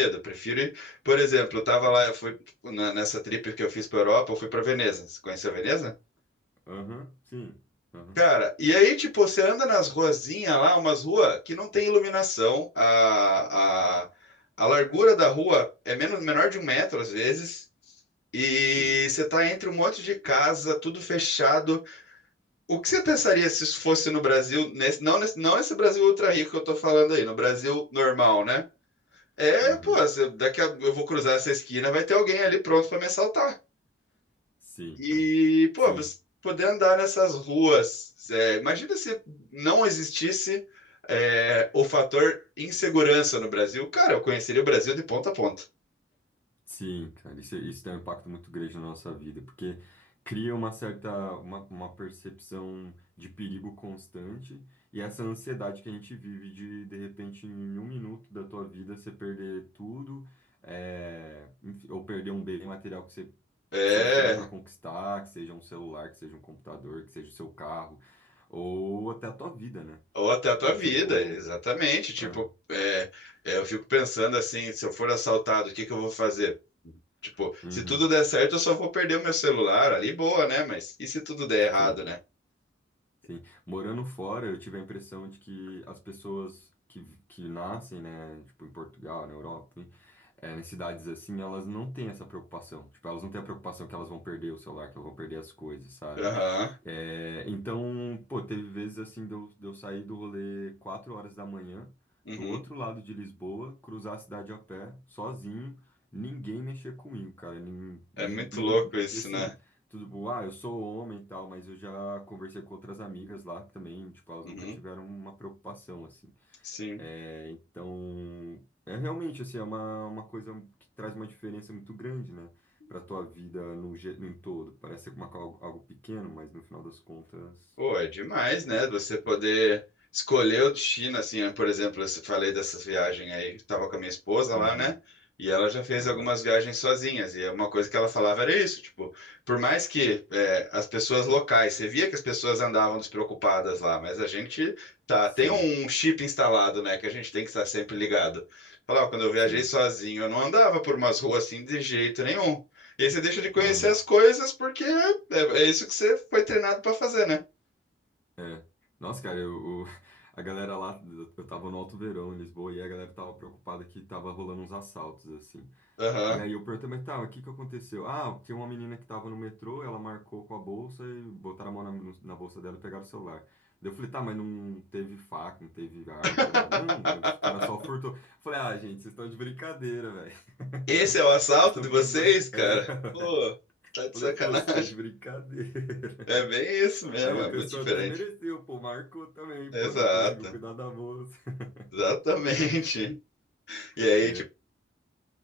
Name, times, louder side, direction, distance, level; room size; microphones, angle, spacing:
voice 1, 0.0-2.3 2.6-5.9 8.2-14.1 14.6-17.6 18.3-22.0 22.7-28.6 29.4-33.5 35.0-36.1 36.4-40.6 41.1-45.5 63.7-64.4 70.1-72.4 72.7-76.5 77.4-82.2 96.2-96.7 102.3-102.6 108.2-109.5 114.4-114.8 116.6-117.0 127.8-129.8 130.1-134.9 135.4-157.4 166.0-166.4 176.2-176.8 177.0-177.3 180.9-182.9 183.1-183.5 183.9-184.9 186.3-188.1 189.7-190.5 191.9-193.1 193.7-194.4, left 2 dB, 65° left, 1.2 m, -25 dB
voice 2, 6.7-7.6 7.9-8.2 18.8-19.0 29.6-30.0 34.6-35.3 35.9-36.0 46.7-60.3 60.6-63.3 63.9-70.0 70.6-71.4 72.2-72.4 77.6-78.0 81.8-82.0 83.3-101.9 102.4-105.8 106.1-109.6 109.9-116.6 117.0-122.5 122.9-127.6 128.6-128.8 129.2-129.4 134.5-134.9 136.0-136.3 145.4-145.6 149.4-149.7 153.6-153.9 158.4-158.6 159.0-165.9 166.3-181.2 181.6-183.4 184.1-186.5 186.9-191.9 192.8-192.9 194.2-194.4, equal, 10° left, 1.0 m, -39 dB
3.4 x 2.3 x 4.3 m
head